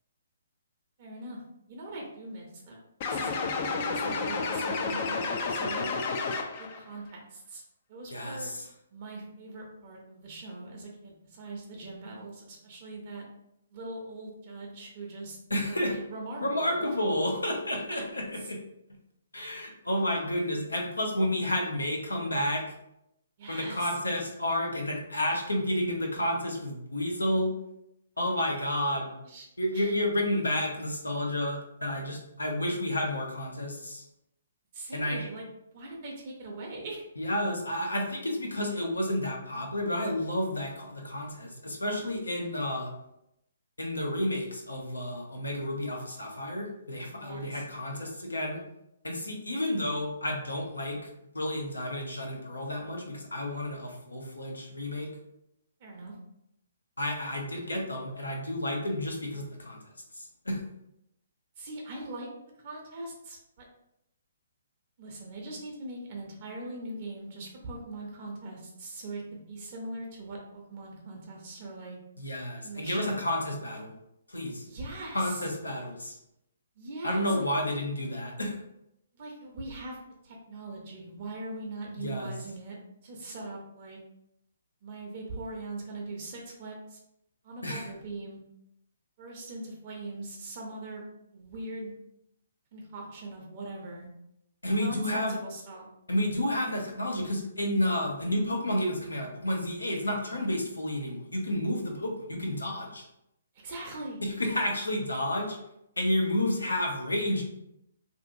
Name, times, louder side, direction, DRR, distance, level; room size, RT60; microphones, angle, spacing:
voice 1, 1.0-1.4 1.7-2.8 3.1-3.6 3.9-5.9 6.6-7.6 7.9-8.5 8.9-13.2 13.7-15.4 15.6-16.9 17.9-18.1 18.4-18.5 23.4-23.9 29.0-29.5 29.7-29.9 34.7-35.4 35.7-37.0 47.2-47.6 55.8-56.2 61.6-62.3 62.6-63.7 65.0-72.0 72.6-73.2 74.6-75.5 76.8-77.4 79.1-80.0 80.2-84.0 84.8-87.0 87.4-88.4 89.2-91.0 91.3-91.9 92.7-94.1 94.6-95.9 103.6-104.2, right 2 dB, 45° right, -1 dB, 0.6 m, -41 dB
sound 1, 3.0-6.8, left 4 dB, 40° left, 0.4 m, -31 dB
voice 2, 8.1-8.7 15.5-16.0 16.4-18.6 19.3-22.6 23.5-27.5 28.2-29.1 29.6-34.0 34.9-35.3 37.2-42.9 43.8-48.6 49.0-51.1 51.3-55.1 57.0-59.8 60.1-60.6 72.2-73.9 74.3-74.7 75.1-76.2 77.0-78.6 82.0-82.3 87.6-87.9 94.6-95.3 96.1-103.1 104.2-105.6 106.0-107.4, left 1 dB, 85° left, 1 dB, 0.7 m, -31 dB
2.6 x 2.5 x 2.5 m, 0.81 s
figure-of-eight pair, 130°, 0 cm